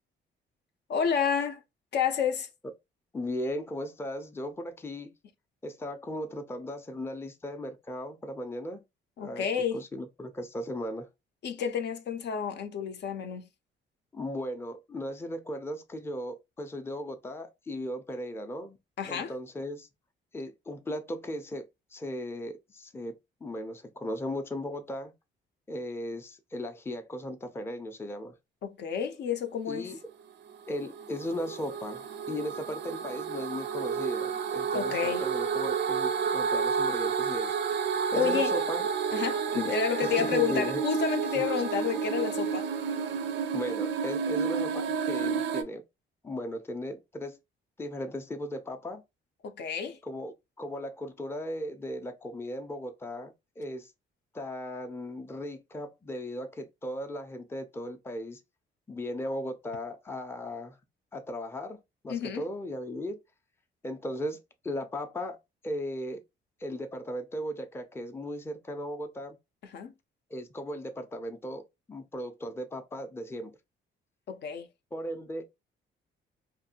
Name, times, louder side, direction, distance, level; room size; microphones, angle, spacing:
voice 1, 0.9-1.6 1.9-2.5 9.2-9.8 11.4-13.5 19.0-19.3 28.6-29.9 34.7-35.3 38.2-38.5 39.1-42.7 49.4-50.0 62.1-62.4 69.7-69.9 74.3-74.7, left 7 dB, 60° left, 0.5 m, -30 dB
voice 2, 3.1-5.1 5.6-8.8 9.2-9.5 9.7-11.1 14.1-18.8 19.1-19.9 20.3-23.1 23.4-25.1 25.7-28.4 29.6-30.0 30.7-37.6 38.1-38.9 39.5-39.7 40.0-40.8 43.5-45.8 46.2-47.4 47.8-49.0 50.0-53.9 54.3-58.4 58.9-60.8 61.1-63.2 63.8-65.4 65.6-66.2 66.6-69.4 70.3-71.6 71.9-73.6 74.9-75.4, left 1 dB, 10° left, 0.5 m, -37 dB
sound 1, 30.5-45.6, right 6 dB, 65° right, 0.5 m, -30 dB
2.5 x 2.4 x 2.7 m
cardioid pair, 90°, 20 cm